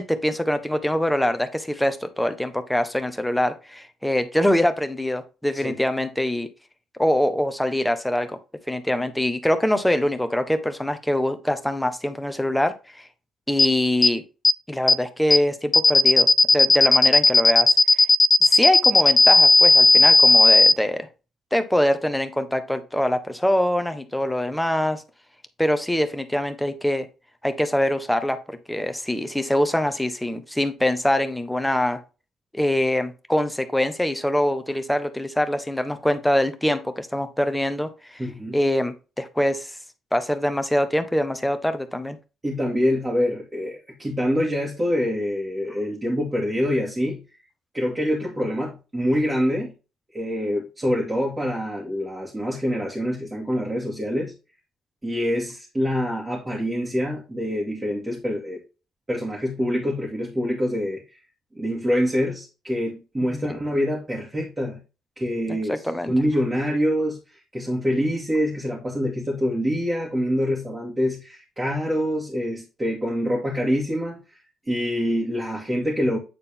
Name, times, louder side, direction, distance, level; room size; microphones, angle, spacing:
voice 1, 0.0-6.5 7.0-8.4 8.7-13.1 13.5-14.2 14.7-18.0 18.4-21.1 21.5-25.0 25.6-27.1 27.4-32.0 32.5-38.2 38.5-39.7 40.1-42.2 63.3-63.6 65.5-66.1, left 1 dB, 5° left, 1.2 m, -24 dB
sound 1, 13.6-13.7 14.0-14.1 14.4-14.5 14.9-15.0 15.3-15.4 15.7-20.7, left 2 dB, 25° left, 0.4 m, -14 dB
voice 2, 38.2-38.6 42.4-47.2 47.7-49.7 50.1-54.3 55.0-58.6 59.1-61.0 61.5-64.8 65.2-67.2 67.5-74.4 74.7-76.2, equal, 20° right, 2.1 m, -25 dB
9.0 x 4.0 x 3.6 m
cardioid pair, 90°, 0 cm